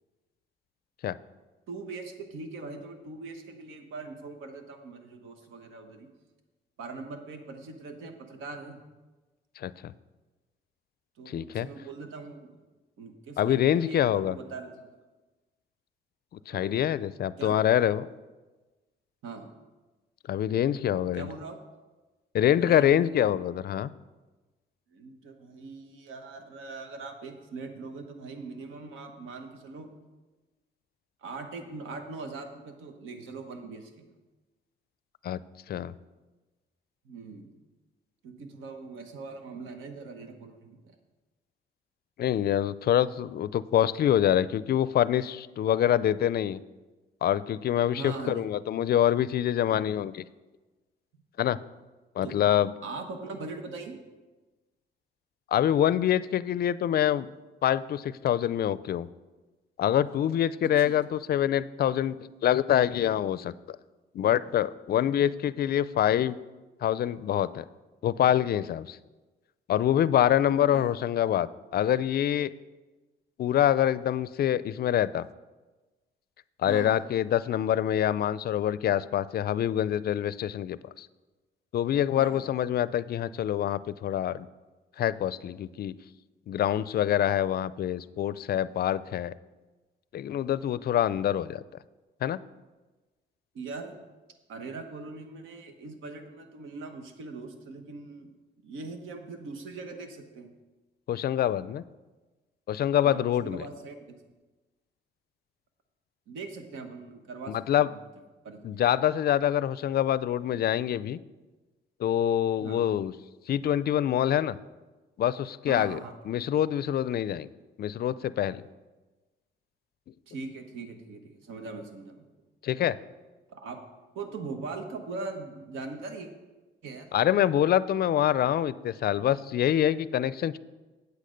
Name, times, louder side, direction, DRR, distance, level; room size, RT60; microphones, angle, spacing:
voice 1, 1.7-6.1 6.8-8.8 11.2-12.7 13.0-15.0 16.4-16.9 17.4-17.6 19.2-19.5 21.2-21.6 22.6-23.4 24.9-29.9 31.2-34.0 37.0-37.5 38.2-40.9 48.0-48.4 51.1-51.2 52.2-52.4 52.8-54.0 60.6-60.9 70.5-70.9 76.7-77.0 82.2-82.5 93.5-94.0 94.5-98.3 98.6-100.5 103.0-104.2 106.3-108.0 108.4-108.6 112.6-112.8 115.7-116.1 120.3-122.3 123.5-123.8 124.1-126.3 126.8-127.1, right 3 dB, 85° right, 6 dB, 1.2 m, -41 dB
voice 2, 9.6-9.9 11.3-11.7 13.4-14.4 16.5-18.1 20.3-21.3 22.3-23.9 35.2-35.4 35.7-35.9 42.2-46.6 47.2-50.2 51.4-51.6 52.2-52.7 55.5-57.3 57.6-59.1 59.8-63.8 64.1-66.4 66.8-67.6 68.0-69.0 69.7-72.5 73.4-75.3 76.6-81.1 81.7-84.5 85.0-85.9 86.5-89.3 90.1-91.6 92.2-92.4 101.1-101.8 102.7-103.6 107.5-107.9 108.6-111.2 112.0-113.1 113.5-114.6 115.2-116.0 116.3-117.5 117.8-118.6 122.6-123.0 127.1-130.6, left 11 dB, 50° left, 17 dB, 0.4 m, -25 dB
8.5 x 8.1 x 5.1 m, 1.2 s
cardioid pair, 90°, 20 cm